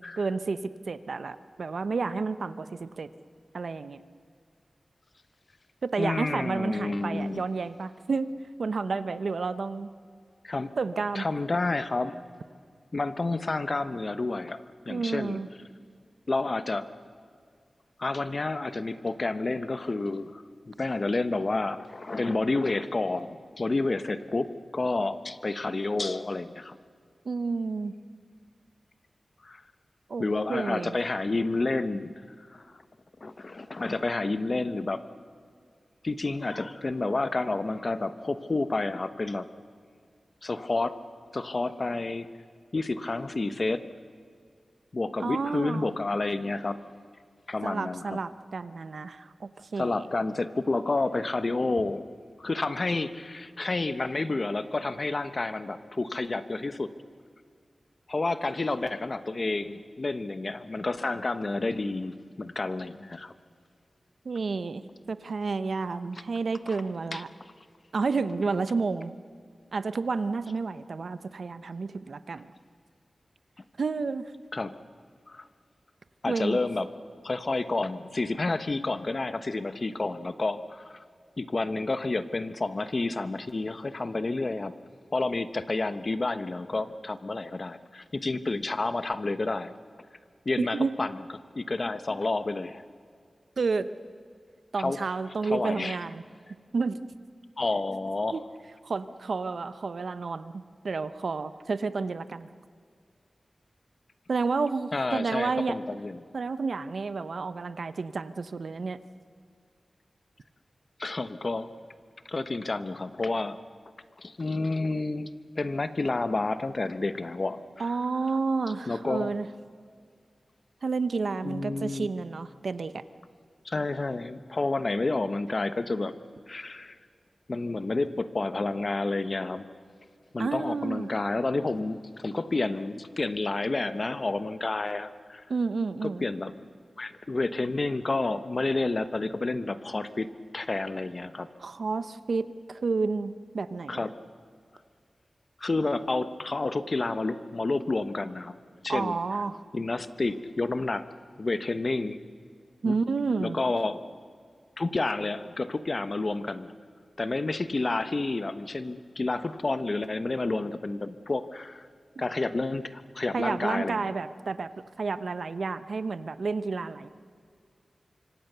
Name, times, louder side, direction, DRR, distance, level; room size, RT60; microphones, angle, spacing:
voice 1, 0.2-0.6 0.9-3.1 3.5-4.0 5.8-8.3 8.6-9.9 10.8-11.3 14.9-15.5 27.2-27.9 30.1-30.9 45.2-45.9 47.6-50.1 64.2-64.8 65.1-67.3 67.9-69.1 69.7-72.5 73.8-74.3 76.3-76.6 90.6-91.0 93.6-93.9 94.7-96.2 96.7-97.0 98.3-98.4 98.8-102.5 104.3-105.8 106.3-109.0 117.8-119.5 120.8-123.0 130.4-131.1 135.5-136.3 141.6-144.1 148.9-149.6 152.8-153.6 163.3-164.7 165.0-167.1, right 4 dB, 75° right, 13 dB, 0.9 m, -30 dB
voice 2, 6.0-7.5 10.4-10.7 11.1-12.1 12.9-15.4 16.3-16.9 18.0-26.8 29.4-29.6 30.2-32.1 32.5-32.6 33.2-35.0 36.0-39.5 40.4-41.0 41.3-42.3 42.7-43.8 44.9-46.8 47.5-48.2 49.8-52.0 52.4-56.9 58.1-63.3 66.7-66.8 67.1-67.2 74.5-74.7 75.3-75.4 76.2-76.9 77.2-81.0 81.4-84.7 85.1-89.7 90.4-91.2 91.5-92.8 94.8-95.0 95.4-96.0 97.6-98.4 104.9-106.2 111.0-111.7 112.2-113.6 114.2-115.3 115.6-118.0 118.9-119.3 121.4-122.1 123.6-126.2 126.5-127.0 127.5-129.7 130.3-135.4 136.0-136.5 137.0-141.5 143.9-144.1 145.6-148.5 148.8-149.2 149.7-151.0 151.4-152.2 152.8-153.0 153.4-154.0 154.8-156.7 157.2-161.9 162.2-164.1, left 3 dB, 45° left, 12 dB, 1.1 m, -30 dB
25.0 x 25.0 x 6.9 m, 2.1 s
wide cardioid pair, 90°, 0 cm